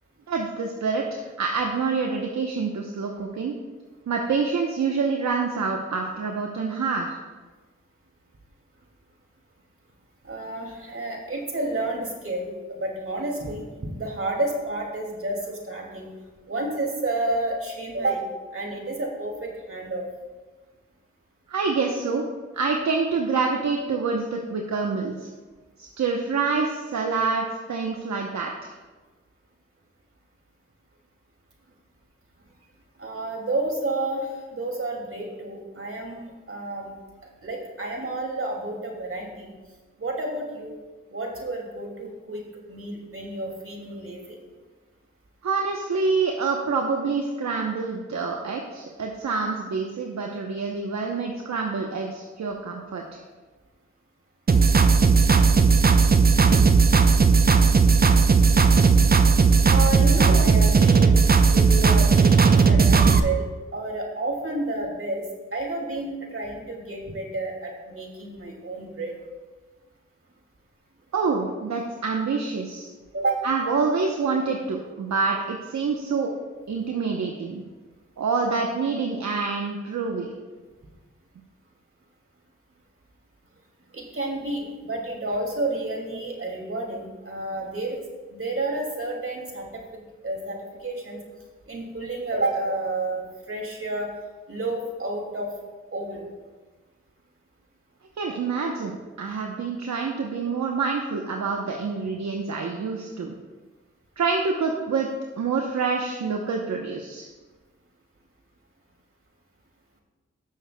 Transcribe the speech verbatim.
That's the spirit. I admire your dedication to slow cooking. My patience usually runs out after about an hour. Uh, uh, it's a learned skill, but honestly, the hardest part is just starting. Once is uh, Shribai, and it is a perfect handoff. I guess so. I tend to gravitate towards the quicker meals. Stir fries, salads, things like that. Uh, those are those are great too. I am um, like I am all about the variety. What about you? What's your go-to quick meal when you're feeling lazy? Honestly, uh, probably scrambled uh, eggs. It sounds basic, but a really well made scrambled eggs, pure comfort. Uh, you know, I agree with uh, eggs as well. Or often the best. I have been trying to get better at making my own bread. Oh, that's ambitious. I've always wanted to, but it seems so intimidating. All that kneading and proving. It can be, but it also really rewarding. Uh, there, there are a certain certific- uh, certifications in pulling a uh, fresh uh, loaf out of oven. I can imagine. I have been trying to be more mindful about the ingredients I use to. Trying to cook with more fresh local produce.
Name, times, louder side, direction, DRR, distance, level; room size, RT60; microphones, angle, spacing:
voice 1, 0.3-3.5 4.1-7.1 21.5-22.2 22.5-25.3 25.8-28.7 45.4-53.2 71.1-72.9 73.4-76.3 76.7-77.6 78.2-80.3 98.2-103.3 104.2-105.1 105.4-107.3, right 4 dB, 70° right, 1 dB, 0.9 m, -27 dB
voice 2, 10.2-16.1 16.5-18.3 18.5-20.1 33.0-36.9 37.4-39.5 40.0-40.8 41.1-44.4 59.7-63.4 63.7-65.2 65.5-69.1 73.1-73.4 83.9-88.0 88.3-91.2 91.7-94.1 94.5-95.5 95.9-96.2, right 2 dB, 50° right, 0 dB, 2.4 m, -30 dB
sound 1, 54.5-63.2, right 5 dB, 30° right, 0.6 m, -16 dB
18.0 x 6.6 x 2.3 m, 1.3 s
cardioid pair, 45°, 29 cm